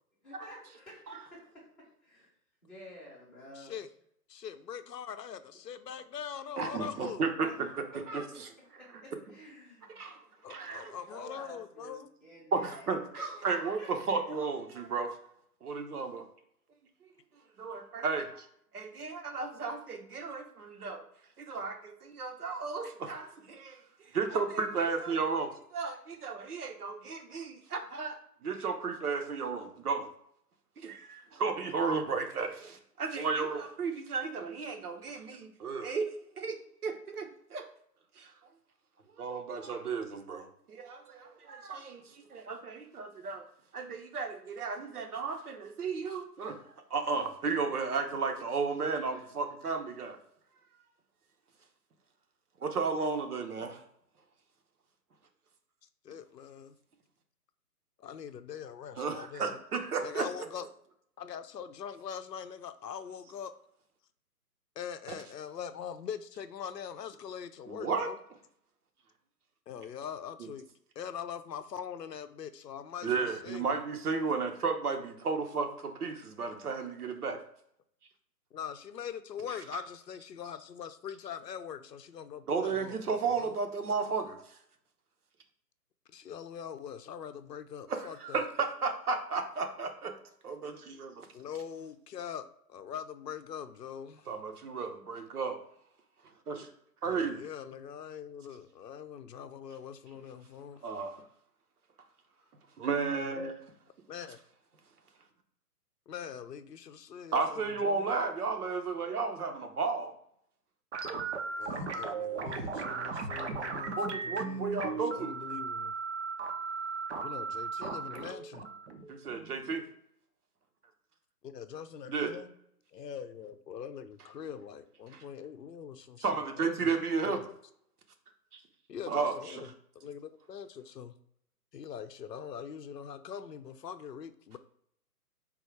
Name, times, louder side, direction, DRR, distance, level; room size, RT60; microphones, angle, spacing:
voice 1, 0.2-1.6 2.0-2.3 2.6-3.8 7.4-7.5 8.8-10.4 10.8-12.9 13.2-13.9 14.7-14.9, equal, ahead, -10 dB, 0.7 m, -51 dB
voice 2, 3.5-3.9 4.3-7.3 10.4-12.1 56.0-56.7 58.0-59.6 60.0-60.7 61.2-63.5 64.8-68.2 69.7-70.7 71.0-73.8 78.5-83.6 86.1-88.5 91.3-94.3 97.0-100.8 104.1-104.4 106.1-108.1 111.6-115.9 117.2-118.6 121.4-122.5 122.9-126.9 127.3-127.4 128.9-129.7 130.0-131.1 131.7-134.6, left 8 dB, 80° left, 11 dB, 0.6 m, -43 dB
voice 3, 6.6-7.7 7.9-8.3 10.0-10.2 10.5-10.9 12.5-15.1 15.6-16.3 17.6-18.5 18.7-21.0 21.4-23.8 24.1-30.1 30.8-37.7 38.2-38.3 39.2-43.4 43.7-50.2 52.6-53.8 59.0-60.3 67.7-68.1 70.4-70.5 73.0-77.4 79.7-79.8 82.5-84.4 87.9-90.1 90.4-91.3 94.3-95.6 96.5-96.7 97.0-97.5 100.8-101.1 102.8-103.5 107.3-110.1 114.0-115.4 119.1-119.8 122.1-122.3 125.1-125.2 126.2-127.4 129.1-129.6, right 4 dB, 65° right, 5 dB, 0.8 m, -33 dB
sound 1, 110.9-119.8, right 4 dB, 45° right, 0.5 m, -37 dB
3.6 x 2.3 x 4.5 m, 0.70 s
figure-of-eight pair, 135°, 48 cm